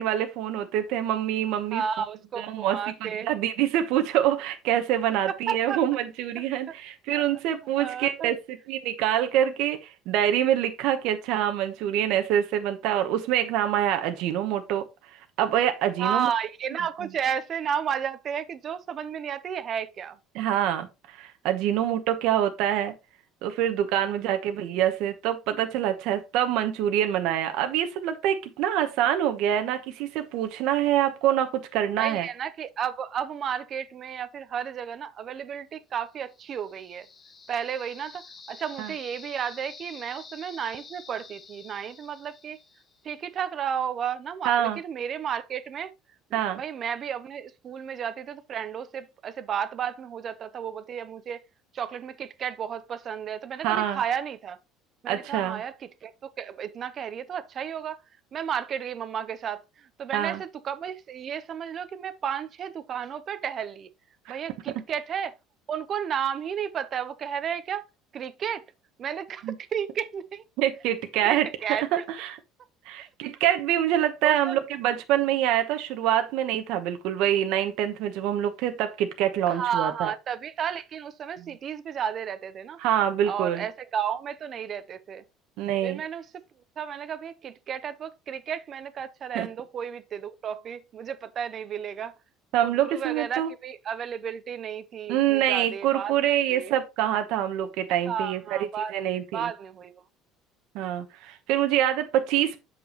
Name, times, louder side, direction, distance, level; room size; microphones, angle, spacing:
voice 1, 0.0-1.8 2.4-14.9 15.4-16.3 20.3-22.9 23.4-32.3 38.8-38.9 44.4-44.8 46.3-46.6 53.6-54.0 55.1-55.6 60.1-60.4 64.3-64.4 69.4-69.5 70.6-71.5 71.9-72.4 72.9-80.1 82.8-83.6 85.6-86.0 89.3-89.5 92.5-93.5 95.1-98.4 98.9-99.5 100.7-102.6, right 11 dB, 60° right, 1.0 m, -25 dB
voice 2, 1.7-3.4 5.3-5.8 7.1-7.3 7.6-8.3 16.0-20.2 24.0-24.4 32.0-37.1 37.5-42.6 43.0-45.9 46.3-51.4 51.7-54.6 55.0-58.0 58.3-63.9 64.3-65.4 65.7-67.9 68.1-68.6 69.0-70.4 71.2-72.0 74.2-74.6 79.5-82.8 83.2-85.2 85.8-86.4 86.8-92.1 92.6-96.7 98.1-100.0, right 8 dB, 30° right, 0.6 m, -33 dB
Horror Corps, 36.2-43.1, left 4 dB, 25° left, 1.6 m, -48 dB
7.8 x 6.8 x 3.0 m
cardioid pair, 170°, 0 cm